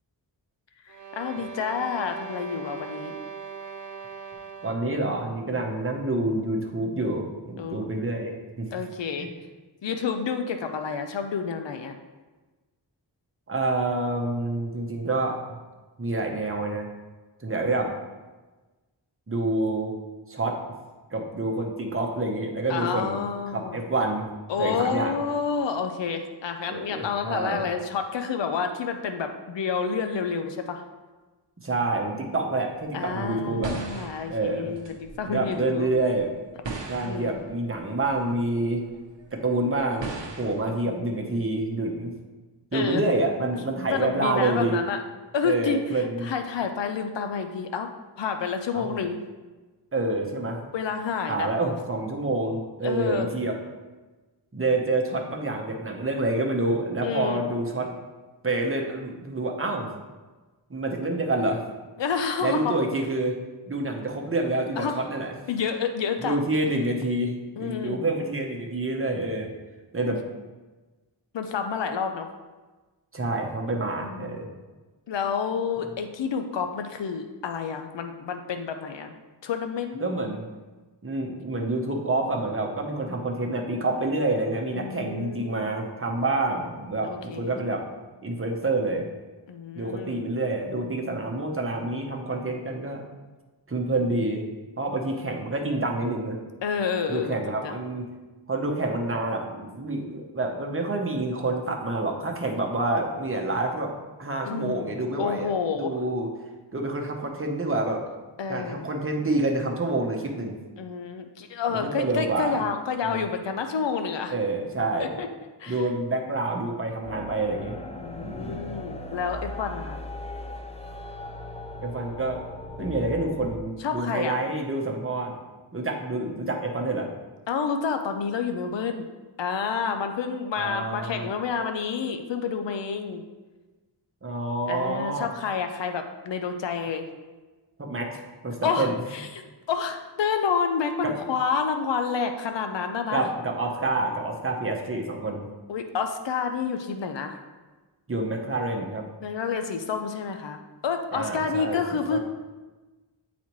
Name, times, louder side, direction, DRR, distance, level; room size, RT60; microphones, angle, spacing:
voice 1, 0.9-3.1 5.5-5.8 7.6-7.9 8.7-9.3 9.8-12.0 22.7-23.8 24.5-30.8 32.9-35.9 37.0-37.4 40.7-41.4 42.7-43.0 43.9-45.0 45.3-47.9 48.2-49.2 50.7-51.5 52.8-53.3 57.0-57.4 62.0-62.8 64.8-65.0 65.5-66.3 67.6-68.1 71.3-72.3 74.0-74.4 75.1-79.1 79.4-80.1 84.7-85.7 87.0-87.5 89.5-90.3 96.6-97.4 97.6-97.8 104.5-104.9 105.2-106.0 108.4-108.9 110.8-114.4 115.0-115.3 115.6-115.8 118.0-120.0 123.8-124.4 127.5-129.1 129.4-133.2 134.7-137.0 138.6-139.4 139.7-143.2 145.7-147.4 149.2-152.2, left 6 dB, 75° left, 6 dB, 0.6 m, -29 dB
sound 1, 0.9-5.0, right 6 dB, 45° right, 0.4 m, -40 dB
voice 2, 4.6-8.7 9.2-9.3 13.5-15.6 16.0-16.9 17.4-17.9 19.3-19.9 20.3-20.6 21.1-23.3 23.5-24.3 24.6-25.1 26.7-27.6 31.6-33.8 34.3-34.7 35.3-36.3 36.9-38.8 39.3-42.1 42.7-44.8 45.4-46.3 48.7-49.0 49.9-50.6 51.3-53.6 54.5-57.9 58.4-59.9 60.7-61.6 62.4-63.3 63.7-65.3 66.2-69.5 69.9-70.2 73.1-74.5 80.0-80.5 81.0-87.8 88.2-89.1 89.7-93.0 93.7-94.5 94.8-96.4 97.1-98.0 98.5-103.9 104.2-105.5 105.8-106.3 106.7-108.0 108.5-110.6 111.7-112.6 113.0-113.2 114.3-115.2 115.7-117.8 118.2-118.7 121.8-122.4 122.8-125.4 125.7-127.1 130.6-131.3 134.2-135.3 137.8-138.2 138.4-139.0 141.0-141.2 143.1-145.5 148.1-149.0 151.1-152.2, right 2 dB, 30° right, 1 dB, 0.9 m, -27 dB
sound 2, 32.8-35.6 35.9-38.5 38.8-40.7, right 3 dB, 80° right, 0.8 m, -38 dB
sound 3, 117.0-123.6, left 1 dB, 15° left, 0.4 m, -38 dB
8.4 x 4.1 x 3.1 m, 1.2 s
wide cardioid pair, 70°, 43 cm